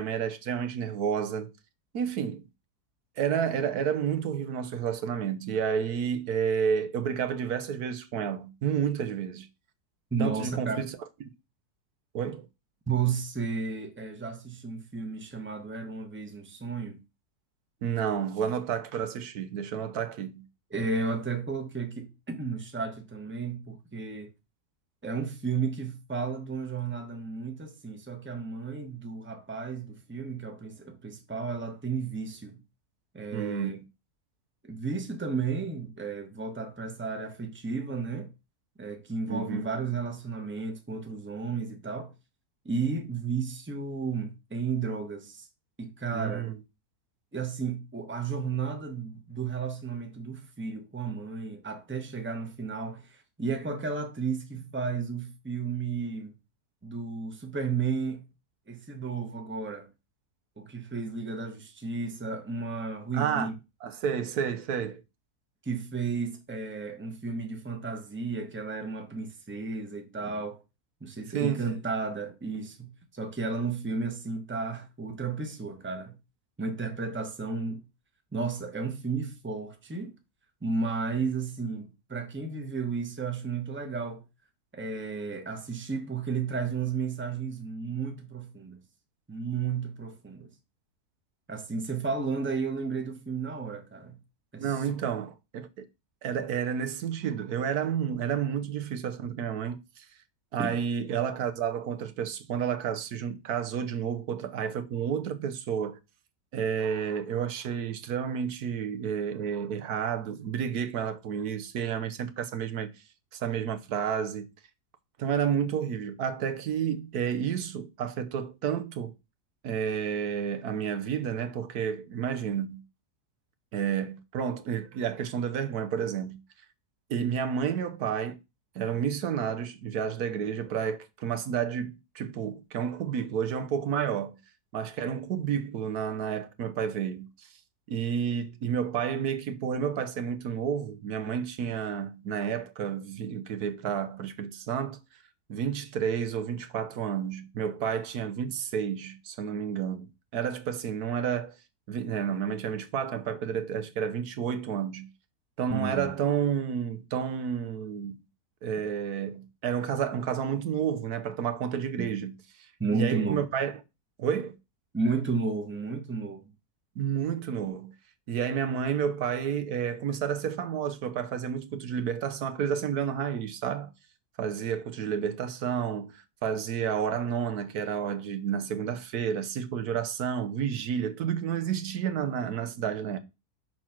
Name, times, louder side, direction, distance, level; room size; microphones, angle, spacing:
voice 1, 0.0-1.5 1.9-2.4 3.2-9.5 10.2-11.0 12.1-12.5 17.8-20.5 33.3-33.8 39.3-39.6 46.1-46.6 63.1-63.5 63.8-65.0 71.3-71.7 94.6-95.8 96.2-100.1 100.5-106.0 106.5-112.9 113.3-114.5 115.2-119.1 119.6-122.8 123.7-126.4 127.1-128.4 128.7-134.4 134.7-137.5 137.9-145.0 145.5-151.6 151.9-155.1 155.6-158.2 158.6-163.7 164.2-164.5 167.0-167.9 168.3-173.9 174.4-183.2, right 8 dB, 80° right, 1.3 m, -30 dB
voice 2, 10.1-10.8 12.9-17.0 20.7-24.3 25.0-32.6 33.1-33.8 34.6-38.3 38.8-42.1 42.6-45.5 45.8-46.5 47.3-56.3 56.8-58.2 58.7-59.9 60.6-63.5 65.6-70.6 71.0-76.2 76.6-77.8 78.3-80.1 80.6-84.2 84.7-88.8 89.3-90.5 91.5-94.2 94.5-94.8 100.6-100.7 155.7-156.1 162.0-162.1 162.8-163.4 164.9-166.4, right 5 dB, 10° right, 0.9 m, -33 dB
6.1 x 4.5 x 5.9 m
omnidirectional pair, 1.7 m